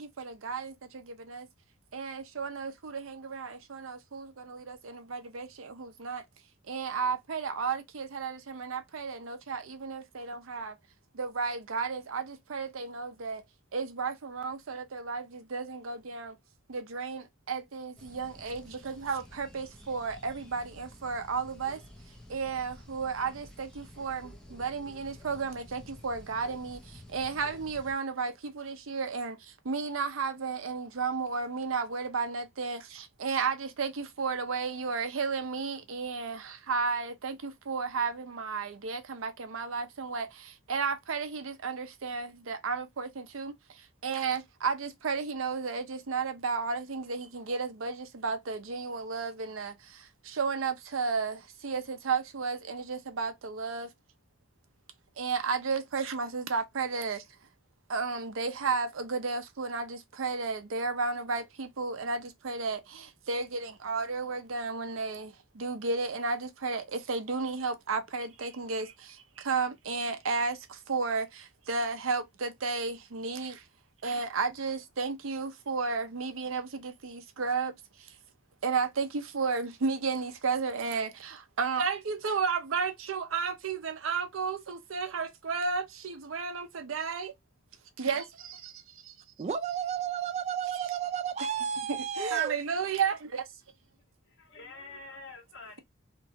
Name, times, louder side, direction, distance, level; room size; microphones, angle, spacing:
voice 1, 0.2-0.7 1.3-1.4 1.9-4.2 4.5-4.8 5.1-5.5 5.8-6.2 6.7-10.7 11.2-12.2 12.5-13.4 13.7-15.2 15.5-16.3 16.7-17.2 17.5-21.8 22.3-24.2 24.5-26.8 27.1-29.3 29.7-32.8 33.2-36.4 36.7-37.3 37.7-40.3 40.7-43.1 43.3-43.5 44.0-48.0 48.2-49.7 50.4-51.3 51.6-53.9 55.2-57.2 57.9-62.2 62.4-62.8 63.3-65.3 65.6-68.9 69.5-70.6 70.9-71.2 71.7-73.5 74.0-76.6 77.0-77.7 78.6-81.1 81.6-87.3 88.0-88.2 92.2-93.4, right 4 dB, 80° right, 0.6 m, -32 dB
sound 1, 18.0-27.9, left 1 dB, 5° left, 0.8 m, -51 dB
voice 2, 89.4-92.5, right 8 dB, 35° right, 0.3 m, -32 dB
voice 3, 94.3-95.8, left 3 dB, 65° left, 1.4 m, -47 dB
2.9 x 2.4 x 2.6 m
head